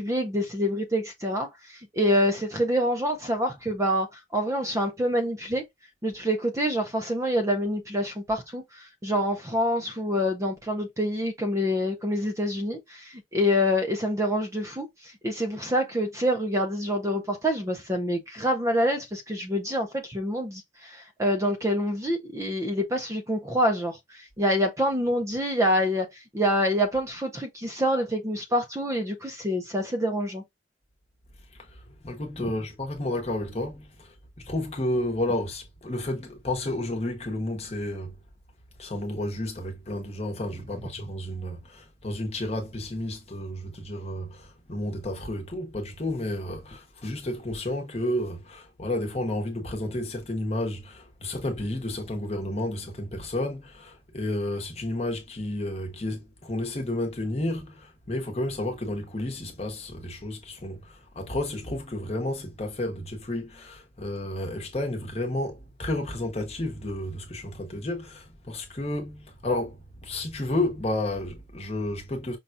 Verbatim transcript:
public, des célébrités, et cetera. Et heu, c'est très dérangeant de savoir que, ben, en vrai, on se fait un peu manipuler de tous les côtés. Genre, forcément, il y a de la manipulation partout, genre en France ou heu, dans plein d'autres pays comme les comme les États-Unis et heu et ça me dérange de fou et c'est pour ça que, tu sais, regarder ce genre de reportage, bah, ça me met grave mal à l'aise parce que je me dis: «En fait, le monde, heu, dans lequel on vit, i il est pas celui qu'on croit», genre. Il y a il y a plein de non-dits, il y a il y a il y a il y a plein de faux trucs qui sortent, des fake news partout et du coup, c'est c'est assez dérangeant. Bah, écoute, euh, je suis parfaitement d'accord avec toi. Je trouve que, voilà, aussi, le fait de penser aujourd'hui que le monde c'est euh, c'est un endroit juste avec plein de gens, enfin, je vais pas partir dans une, euh, dans une tirade pessimiste, euh, où je vais te dire euh, le monde est affreux et tout, pas du tout, mais il faut juste être conscient que, euh, voilà, des fois on a envie de nous présenter une certaine image de certains pays, de certains gouvernements, de certaines personnes, et euh, c'est une image qui, euh, qui est, qu'on essaie de maintenir, mais il faut quand même savoir que dans les coulisses, il se passe des choses qui sont atroces, et je trouve que vraiment cette affaire de Jeffrey euh, Epstein est vraiment très représentative de, de ce que je suis en train de te dire, parce que, alors, si tu veux, bah, je, je peux te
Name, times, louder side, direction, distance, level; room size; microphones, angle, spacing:
voice 1, 0.0-5.6 6.0-30.4 32.4-32.5, equal, 15° right, 0.5 m, -26 dB
voice 2, 32.0-34.1 34.4-38.2 38.8-72.4, left 1 dB, 35° left, 0.9 m, -31 dB
5.4 x 2.3 x 2.5 m
head